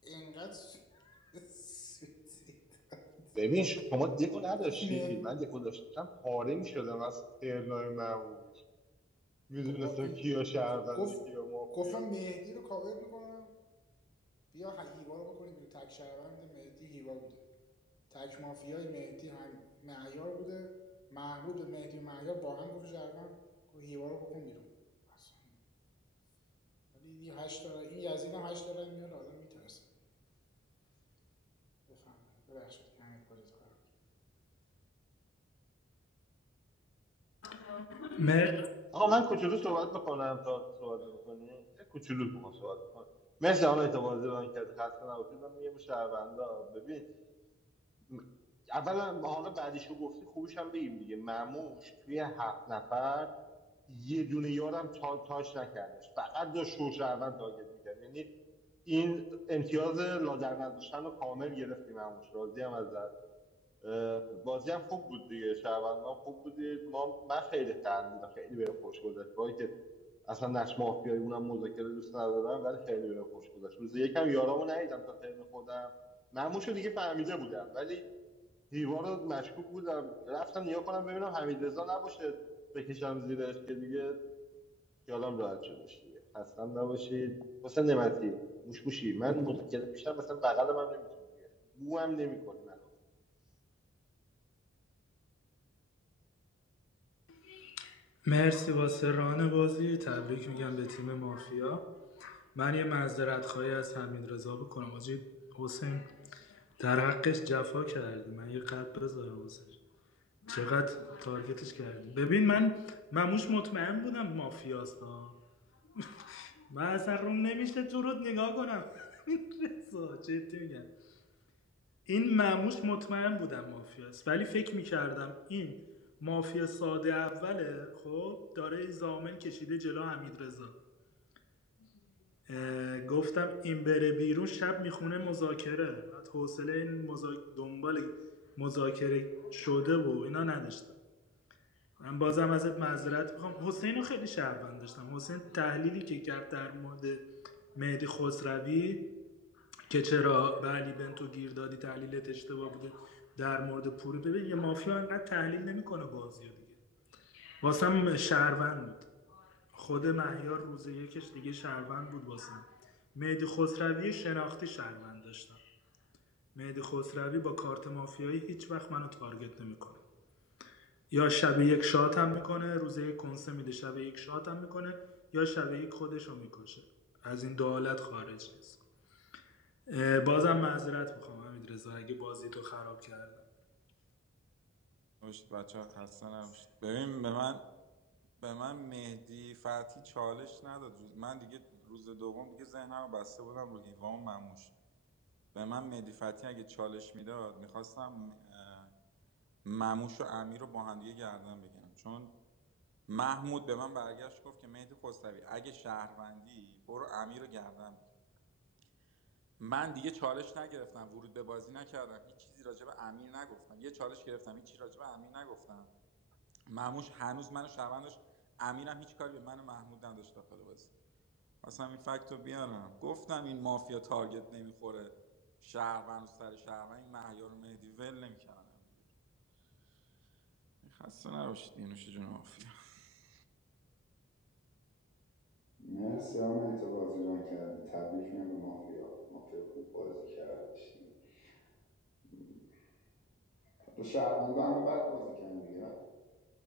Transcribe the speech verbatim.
اینقدر ببین شما دکو نداشتی، من دکو داشتم پاره میشدم از ترنای محمود، میدونستم کیا شهروند کیا مافیا. گفتم مهدی رو کاور میکنم، بیا هیوا رو بکنیم تو تک شهروند مهدی هیوا بوده، تک مافیای مهدی هم معیار بوده، محمود و مهدی و معیار با هم گفت شهروند، گفت هیوا رو بکن بیرون. اصلا ولی این هشت داره، این یزید هم هشت داره میاره آدم میترسه. بفهم ببخشید که همین کلیت کار مر آقا من کوچولو صحبت بکنم تا صحبت بکنیم، کوچولو میخوام صحبت بکنم. مرسی آقا اعتمادی من کرد خسته نباشید. من میگم شهروندا ببین اولا حالا بعدیشو گفتی خوبش هم بگیم دیگه، مموش توی هفت نفر یه دونه یارم تا تاش نکردش، فقط داشت شو شهروند تارگت میکرد، یعنی این امتیاز لادر نداشتن رو کامل گرفتیم مموش. راضی هم ازت، بازی هم خوب بود دیگه، شهروندان خوب بودید، ما من خیلی خندیدم، خیلی بهم خوش گذشت، با اینکه اصلا نقش مافیایی اونم مذاکره دوست ندارم ولی خیلی بهم خوش گذشت. روز یکم یارامو ندیدم تا ترم خودم، مموشو دیگه فهمیده بودم ولی هیوا رو مشکوک بودم، رفتم نیا کنم ببینم حمیدرضا نباشه بکشم زیرش که دیگه خیالم راحت شدش دیگه. خسته نباشید. حسین نعمتی موش موشی، من مذاکره میشم مثلا بغل من نمیتونی دیگه، بو هم نمی‌کنی منو. مرسی واسه ران بازی، تبریک میگم به تیم مافیا. من یه معذرت خواهی از حمیدرضا بکنم، آجی حسین در حقش جفا کردی، من یه قد بذارم واسش، چقدر تارگتش کردی. ببین من مموش مطمئن بودم مافیاست ها، من اصلا روم نمیشه تو رود نگاه کنم. رضا جدی میگم این مموش مطمئن بودم مافیاست، ولی فکر میکردم این مافیا ساده اوله، خب داره زامن کشیده جلو حمیدرضا، گفتم این بره بیرون شب میخونه مذاکره، بعد حوصله این مذاک... دنبال مذاکره شده و اینا نداشتم. من بازم ازت معذرت میخوام. حسین رو خیلی شهروند داشتم، حسین تحلیلی که کرد در مورد مهدی خسروی که چرا به علی بنتو گیر دادی تحلیلت اشتباه بوده در مورد پوری، ببین یه مافیا انقدر تحلیل نمیکنه بازی دیگه، واسم شهروند بود. خود مهیار روز یکش دیگه شهروند بود واسم. مهدی خسروی شناختی شهروند داشتم، مهدی خسروی با کارت مافیایی هیچ وقت منو تارگت نمیکنه، یا شب یک شات هم میکنه، روز یک کنسه میده شب یک شات هم میکنه، یا شب یک خودشو میکشه، از این دو حالت خارج نیست. بازم معذرت میخوام حمیدرضا اگه بازی تو خراب کردم. باشید بچه‌ها خسته نباشید. ببین به من به من مهدی فتحی چالش نداد، من دیگه روز دوم دیگه ذهنمو بسته بودم رو هیوا و مموش. به من مهدی فتحی اگه چالش میداد میخواستم مموش و امیر رو با هم دیگه گردن بگیرم، چون محمود به من برگشت گفت که مهدی خسروی اگه شهروندی برو امیر رو گردن بگیر. من دیگه چالش نگرفتم، ورود به بازی نکردم، هیچ چیزی راجع به امیر نگفتم. یه چالش گرفتم، هیچ چیزی راجع به امیر نگفتم. مموش هنوز منو شهروند داشت، امیرم هیچ کاری به من و محمود نداشت داخل بازی. اصلا این فکتو بیارم، گفتم این مافیا تارگت نمیخوره، شهروند سر شهروند، این مهیار و مهدی ول نمی‌کنن. خسته نباشید نوش جون مافیا. مرسی هم تو بازی ران کرد، تبریک میگم به مافیا، مافیا خوب بازی کرد. تو شهروندا هم بد بازی کردن دیگه،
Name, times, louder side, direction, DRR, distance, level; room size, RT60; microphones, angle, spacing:
voice 1, 0.0-2.5 2.9-3.0 4.6-5.1 9.6-10.2 10.5-10.7 10.9-11.1 11.7-13.5 14.5-17.3 18.1-20.7 21.1-23.3 23.7-24.7 25.1-25.5 26.9-29.8 31.9-33.8, left 1 dB, 20° left, 4 dB, 0.8 m, -44 dB
voice 2, 3.4-8.4 9.5-11.0 11.4-12.0 38.9-41.6 41.9-43.0 43.4-47.0 48.1-48.2 48.7-50.1 50.4-53.3 53.9-58.2 58.9-63.1 63.8-69.7 70.3-73.3 73.5-75.9 76.3-78.0 78.7-82.3 82.7-84.2 85.1-87.4 87.6-88.4 88.6-91.1 91.8-92.8, right 1 dB, 5° right, 6 dB, 0.4 m, -36 dB
voice 3, 37.4-38.7 97.3-98.0 98.2-101.8 102.2-105.2 105.5-109.6 110.4-115.3 115.9-120.9 122.1-125.7 126.2-130.7 132.5-138.1 138.6-140.8 142.0-147.2 147.8-149.0 149.9-156.5 157.3-159.0 159.3-159.5 159.7-162.7 163.2-165.6 166.6-169.9 170.6-170.7 171.1-175.0 175.3-176.8 177.2-178.8 179.9-183.3, left 4 dB, 80° left, 10 dB, 0.5 m, -34 dB
voice 4, 185.2-187.6 188.4-194.7 195.5-198.9 199.6-202.3 203.1-208.0 209.6-212.2 212.5-215.9 216.7-218.2 218.6-220.8 221.6-225.1 225.6-228.7 231.0-233.4, right 7 dB, 75° right, 14 dB, 0.3 m, -42 dB
voice 5, 235.8-241.1 241.3-241.5 242.3-242.6 243.8-245.9, equal, 40° left, -3 dB, 1.1 m, -38 dB
7.4 x 4.0 x 6.1 m, 1.2 s
head